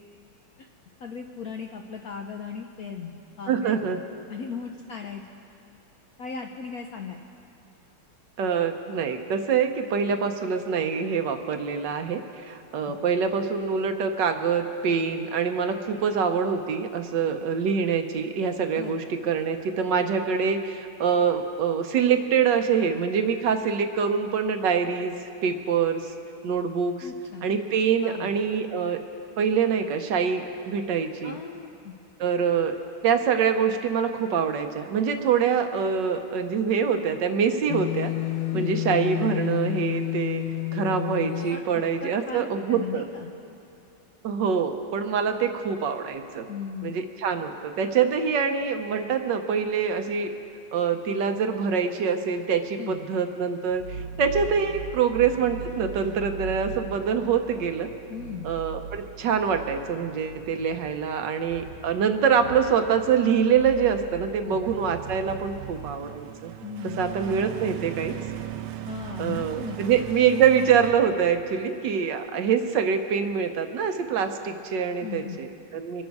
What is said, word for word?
अगदी पुराणिक आपलं कागद आणि पेन वापरायचं आणि नोट्स काढायच्या. काही आठवणी काय सांगाल? अ, नाही कसं आहे, की पहिल्यापासूनच नाही हे वापरलेलं आहे. अ, पहिल्यापासून उलट कागद, पेन आणि मला खूपच आवड होती असं अ, लिहिण्याची, ह्या सगळ्या बरं. गोष्टी करण्याची. तर माझ्याकडे अ, अ, सिलेक्टेड असे हे म्हणजे मी खास सिलेक्ट करून पण डायरीज, पेपर्स, नोटबुक्स अच्छा. आणि पेन बरं. आणि अ, पहिले नाही का शाई भेटायची. हां. तर अ, त्या सगळ्या गोष्टी मला खूप आवडायच्या. म्हणजे थोड्या अ, अ, जे हे होत्या त्या मेसी होत्या. म्हणजे शाई भरणं हे ते खराब व्हायची, हां, पडायची किचकट असं वाट होतं ना, नाही होतं. का? हो, पण मला ते खूप आवडायचं. हं. म्हणजे छान होतं. त्याच्यातही आणि म्हणतात ना, पहिले अशी अ, तिला जर भरायची असेल त्याची हं. पद्धत, नंतर त्याच्यातही प्रोग्रेस म्हणतात ना, तंत्रज्ञानात असं बदल होत गेलं. हं. अ, पण छान वाटायचं म्हणजे ते लिहायला आणि अ, नंतर आपलं स्वतःचं लिहिलेलं जे असतं ना, ते बघून वाचायला पण खूप आवडायचं. तसं आता मिळत नाही ते काहीच. अ, हां. म्हणजे मी एकदा विचारलं होतं ॲक्चुअली, की अ, हेच सगळे पेन मिळतात ना असे प्लास्टिकचे आणि हं. त्याचे. तर मी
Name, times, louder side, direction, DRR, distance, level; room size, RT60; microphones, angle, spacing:
voice 1, 1.0-3.1 3.4-3.8 4.3-5.2 6.2-7.2 12.9-13.0 18.8-19.0 27.0-27.5 28.0-28.3 31.2-31.9 38.5-38.8 41.5-43.3 46.5-47.0 52.8-53.0 58.1-58.5 64.4-64.6 66.6-67.1 68.8-69.8 75.0-75.4, left 6 dB, 65° left, 3 dB, 0.9 m, -37 dB
voice 2, 3.5-4.0 8.4-25.1 25.4-26.1 26.4-27.1 27.4-29.0 29.4-31.4 32.2-32.8 33.0-38.1 38.5-40.4 40.7-43.0 44.2-46.5 46.8-50.3 50.7-57.9 58.4-66.5 67.0-68.1 69.2-76.0, right 6 dB, 70° right, 7 dB, 1.2 m, -25 dB
Contrasting Major and Minor Tones, 37.7-41.6, left 16 dB, 85° left, 1.6 m, -29 dB
sound 1, 53.7-71.9, right 9 dB, 90° right, 1.5 m, -39 dB
24.5 x 10.5 x 4.7 m, 2.6 s
omnidirectional pair, 2.3 m